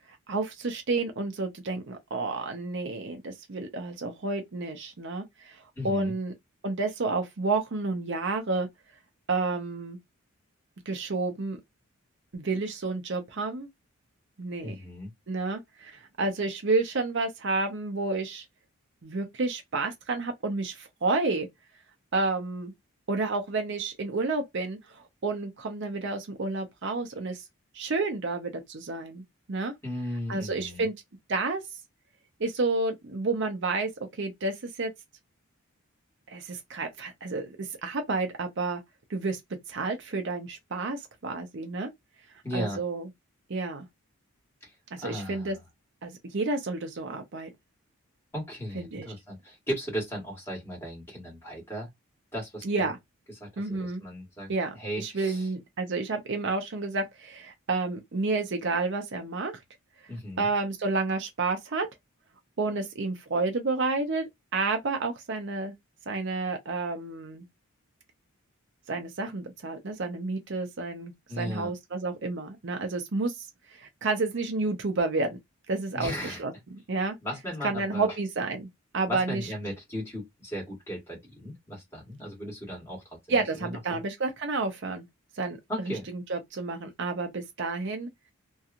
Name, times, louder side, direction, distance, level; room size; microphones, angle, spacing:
voice 1, 0.3-6.3 6.6-8.7 9.3-10.0 10.9-11.6 12.3-13.7 14.4-14.8 15.3-18.4 19.0-21.5 22.1-22.7 23.1-27.4 27.7-29.2 29.5-29.7 30.3-30.9 31.3-31.6 32.4-33.9 34.2-34.9 36.3-38.8 39.1-39.4 39.7-41.9 42.5-43.1 43.5-43.9 44.9-45.6 46.0-47.5 48.7-49.1 52.6-53.0 53.6-54.0 54.5-59.5 60.4-61.9 62.6-65.7 66.1-67.4 68.9-75.4 75.7-76.5 76.9-77.2 77.6-78.7 78.9-79.4 83.3-85.1 85.4-88.1, right 3 dB, 55° right, 0.6 m, -30 dB
voice 2, 5.8-6.1 14.6-15.1 29.8-30.9 42.4-42.8 44.6-44.7 45.0-45.5 48.3-51.9 52.3-52.9 53.4-55.5 60.1-60.5 71.3-71.7 75.9-76.4 77.2-78.2 79.1-84.0 85.7-86.1, equal, 10° left, 1.3 m, -36 dB
2.8 x 2.3 x 2.4 m
head